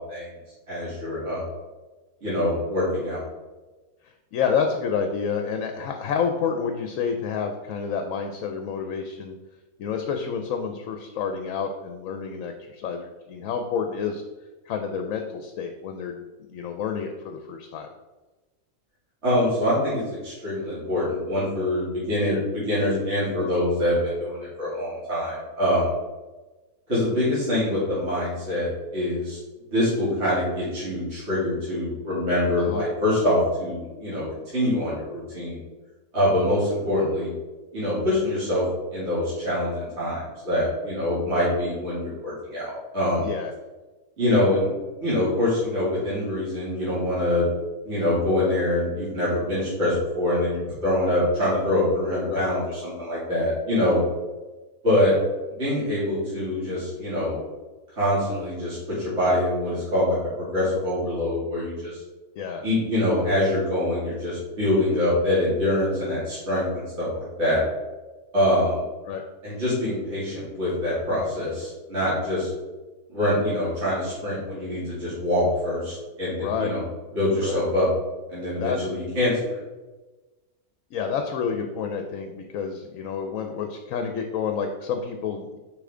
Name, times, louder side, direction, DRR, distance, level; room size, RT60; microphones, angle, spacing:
voice 1, 0.7-1.5 2.2-3.2 19.2-25.9 26.9-29.4 29.7-34.2 34.5-35.6 36.1-37.3 37.7-38.6 38.9-43.2 44.2-44.7 45.0-47.4 47.8-54.0 54.8-55.1 55.5-57.4 58.0-60.2 60.5-62.0 62.6-67.6 68.3-68.8 69.4-72.5 73.1-76.8 77.1-77.9 78.3-79.3, left 1 dB, 45° right, -11 dB, 2.9 m, -24 dB
voice 2, 4.0-9.3 9.8-14.2 14.7-17.9 32.6-32.8 43.2-43.5 52.2-52.5 62.4-62.6 69.0-69.2 76.4-76.7 77.4-77.6 78.6-78.8 80.9-85.6, left 6 dB, 70° left, 5 dB, 1.0 m, -29 dB
6.8 x 5.5 x 3.7 m, 1.2 s
omnidirectional pair, 1.6 m